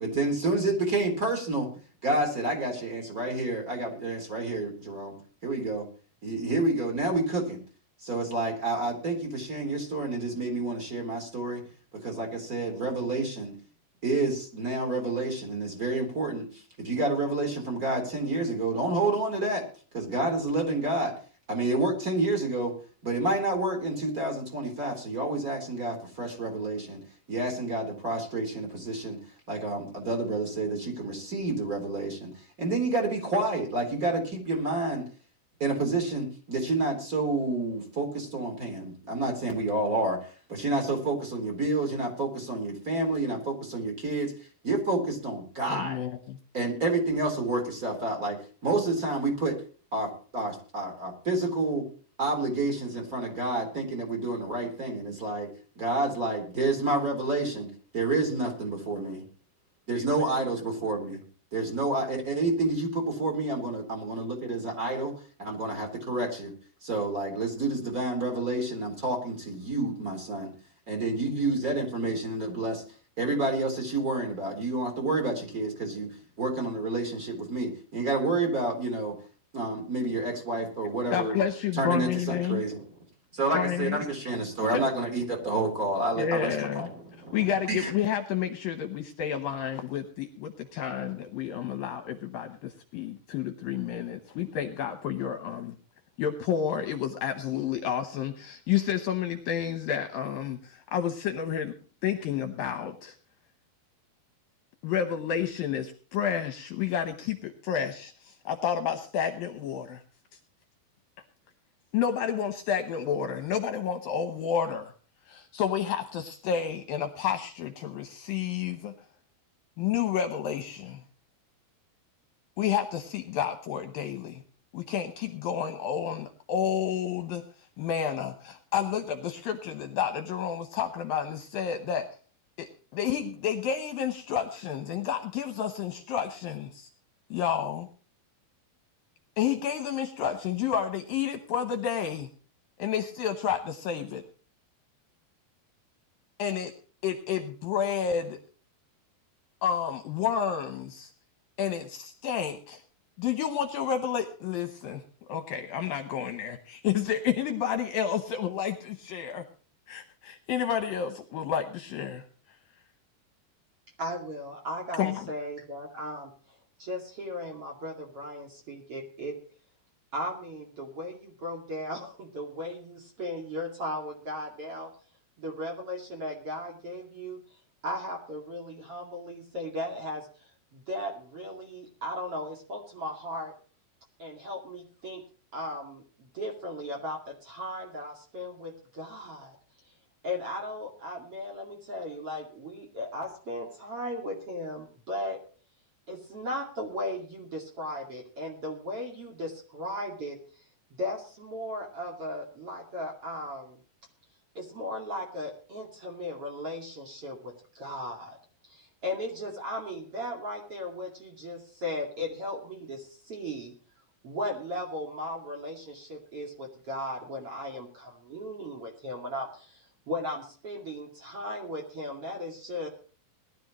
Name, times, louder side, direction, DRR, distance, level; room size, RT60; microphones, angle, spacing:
voice 1, 0.0-1.7 2.0-5.2 5.4-5.8 6.2-7.6 8.0-11.6 12.0-13.5 14.0-16.4 16.8-19.6 19.9-21.1 21.5-22.7 23.0-27.0 27.3-29.2 29.5-32.3 32.6-35.0 35.6-40.2 40.5-44.3 44.6-46.0 46.5-48.4 48.6-49.5 49.9-50.1 50.3-51.8 52.2-55.5 55.8-57.7 57.9-59.2 59.9-61.2 61.5-65.1 65.4-66.5 66.8-70.5 70.9-72.8 73.2-76.1 76.4-79.1 79.5-81.4 81.8-82.8 83.3-86.9 87.2-87.4 87.7-87.9, right 2 dB, 20° right, 2 dB, 3.8 m, -29 dB
voice 2, 45.7-46.4 81.1-82.6 83.5-84.0 84.7-84.9 86.2-86.9 87.3-95.8 96.2-101.7 102.0-103.2 104.8-110.0 111.9-114.9 115.3-118.9 119.8-121.0 122.6-124.4 124.7-127.4 127.8-132.1 132.6-136.9 137.3-137.9 139.4-142.3 142.8-144.2 146.4-146.7 147.0-148.4 149.6-151.1 151.6-152.8 153.2-155.0 155.3-159.5 159.9-162.3 165.0-165.3, left 8 dB, 70° left, 6 dB, 2.3 m, -30 dB
voice 3, 164.0-169.4 170.1-174.9 175.4-177.4 177.8-183.5 184.2-185.2 185.5-189.6 190.2-195.4 196.1-200.6 200.9-203.8 204.5-208.4 208.7-213.7 214.2-222.9, left 1 dB, 40° right, 1 dB, 2.8 m, -36 dB
20.5 x 12.5 x 3.1 m, 0.40 s
omnidirectional pair, 4.9 m